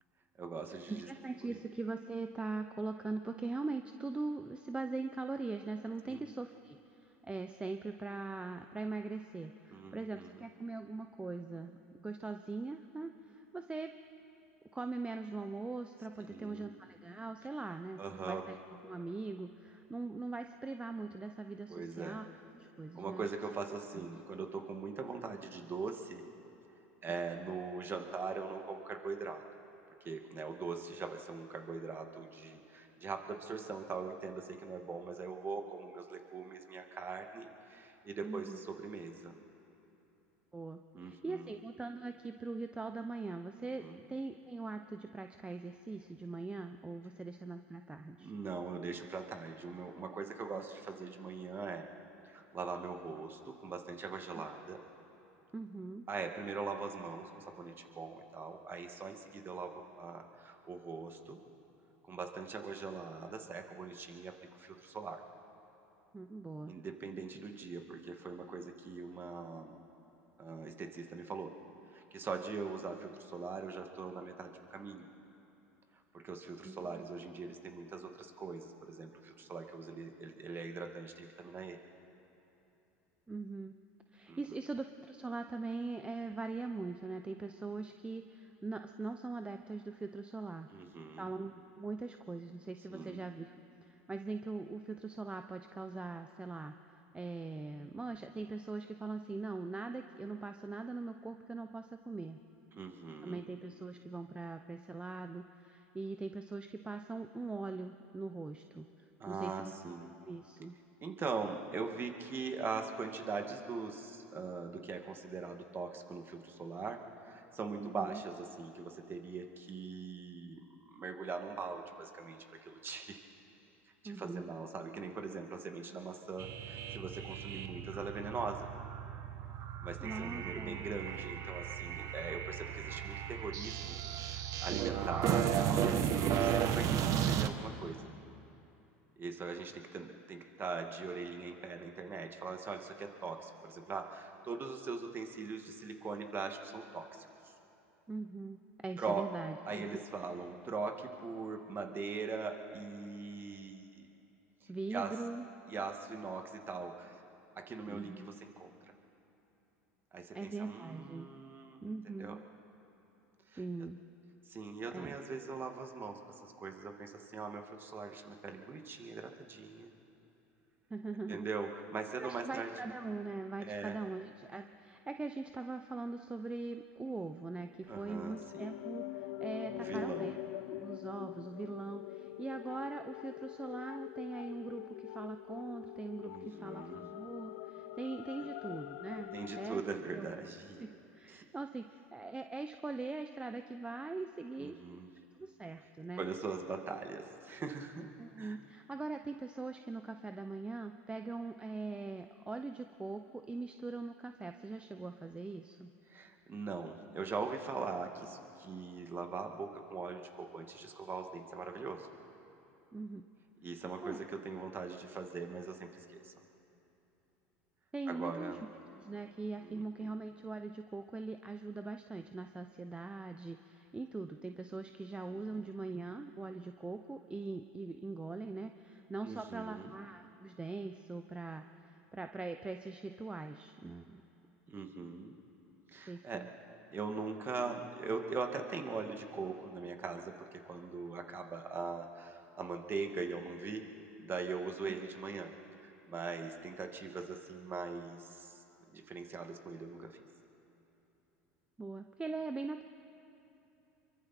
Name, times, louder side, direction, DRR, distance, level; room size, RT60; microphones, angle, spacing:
voice 1, 0.4-1.1 1.4-1.6 6.1-6.3 9.7-10.4 16.3-16.7 18.0-18.4 21.7-22.2 22.9-26.3 27.0-29.4 30.0-39.4 40.9-41.5 43.8-44.0 48.2-51.9 52.2-54.8 56.1-61.4 62.1-65.2 66.7-69.7 70.4-71.5 71.9-75.1 76.1-81.8 84.3-84.6 90.7-91.3 92.9-93.2 102.8-103.4 109.2-110.1 111.0-123.2 124.0-128.7 129.8-134.0 134.3-138.0 139.2-147.5 149.0-149.3 149.7-154.1 154.6-155.1 155.7-157.2 157.5-158.9 160.1-161.8 162.0-162.4 163.5-163.9 164.5-169.9 171.3-172.7 173.6-174.0 177.9-178.7 179.7-180.3 186.2-187.1 188.4-188.5 189.3-190.9 191.3-191.5 194.6-195.1 196.2-198.6 206.1-212.1 213.6-216.3 218.1-218.6 219.6-220.1 225.3-225.6 229.2-229.9 234.7-235.4 235.9-236.5 236.9-243.9 244.2-245.5 245.8-248.6 248.9-250.2, right 4 dB, 30° right, 4 dB, 2.2 m, -42 dB
voice 2, 0.9-13.9 14.7-18.6 18.8-22.3 22.5-23.2 24.0-24.1 38.2-38.6 40.5-48.3 55.5-56.1 66.1-66.7 67.0-67.2 76.6-76.8 83.3-83.7 84.1-90.7 91.2-102.4 103.2-108.9 109.3-109.7 110.3-110.8 117.8-118.2 124.0-124.5 130.0-131.0 148.1-149.8 154.7-155.4 157.9-158.4 160.3-161.3 161.8-162.4 163.6-164.0 164.9-165.2 170.9-171.5 172.2-189.8 190.1-190.3 190.8-195.0 195.4-196.2 198.2-205.9 212.9-213.2 214.0-214.2 217.9-218.6 219.0-234.2 236.1-236.5 251.8-252.8, right 3 dB, 15° right, 7 dB, 0.8 m, -42 dB
sound 1, 126.4-137.5, right 9 dB, 55° right, 1.2 m, -35 dB
sound 2, 177.9-189.7, left 16 dB, 75° left, 0.5 m, -44 dB
26.5 x 23.5 x 4.5 m, 2.9 s
hypercardioid pair, 85°, 7 cm